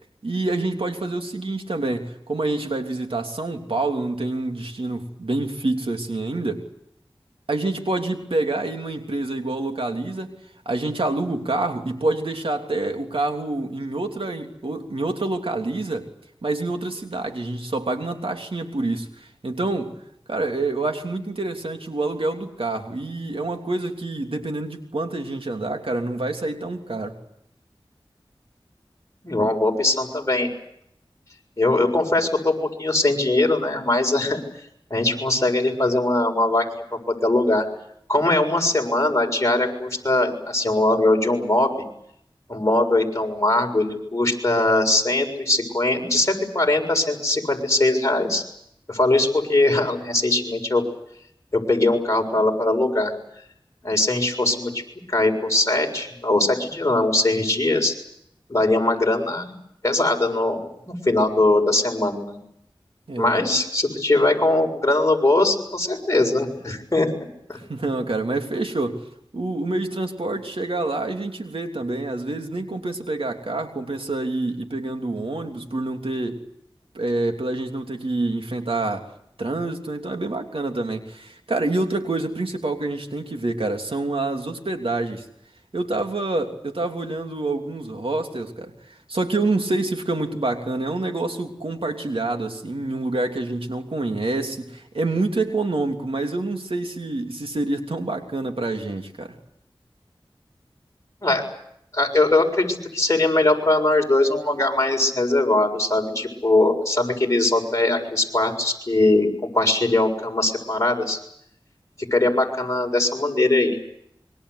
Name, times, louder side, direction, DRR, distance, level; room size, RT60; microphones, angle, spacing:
voice 1, 0.2-6.6 7.5-10.3 10.6-16.1 16.4-20.0 20.3-27.2 63.1-63.5 67.5-69.1 69.3-76.4 76.9-79.1 79.4-85.3 85.7-99.4, right 2 dB, 80° right, 4 dB, 3.1 m, -27 dB
voice 2, 29.2-30.5 31.6-34.4 34.9-36.6 37.2-37.7 38.1-41.7 42.5-48.4 48.9-50.8 51.5-53.1 53.8-54.8 55.1-57.9 58.5-59.5 59.8-60.6 60.9-62.4 63.2-67.1 67.5-67.6 101.2-101.4 101.9-109.3 109.5-111.2 112.1-113.8, left 2 dB, 35° left, 2 dB, 7.0 m, -21 dB
26.5 x 23.5 x 8.3 m, 0.75 s
wide cardioid pair, 50°, 9 cm